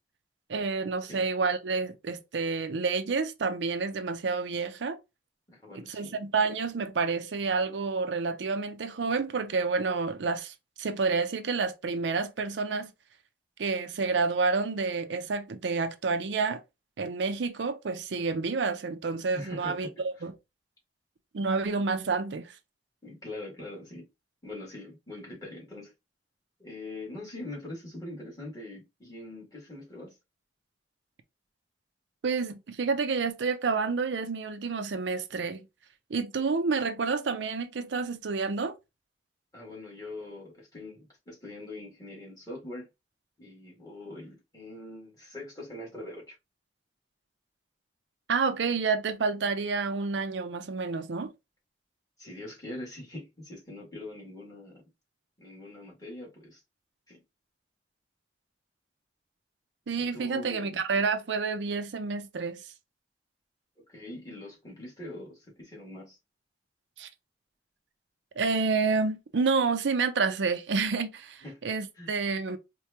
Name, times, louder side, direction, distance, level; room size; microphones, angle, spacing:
voice 1, 0.5-5.0 5.7-12.9 13.6-16.6 17.0-20.3 21.3-22.5 32.2-35.6 36.1-38.7 48.3-51.3 59.9-62.6 67.0-67.1 68.4-72.6, right 4 dB, 90° right, 0.5 m, -29 dB
voice 2, 5.5-6.2 19.3-20.3 23.0-24.1 24.4-25.9 26.6-30.1 39.5-42.9 43.4-46.4 52.2-54.8 55.4-56.6 57.1-57.2 60.0-60.8 63.9-66.2 71.4-71.6 72.0-72.1, left 1 dB, 20° left, 1.9 m, -43 dB
4.5 x 2.2 x 2.8 m
head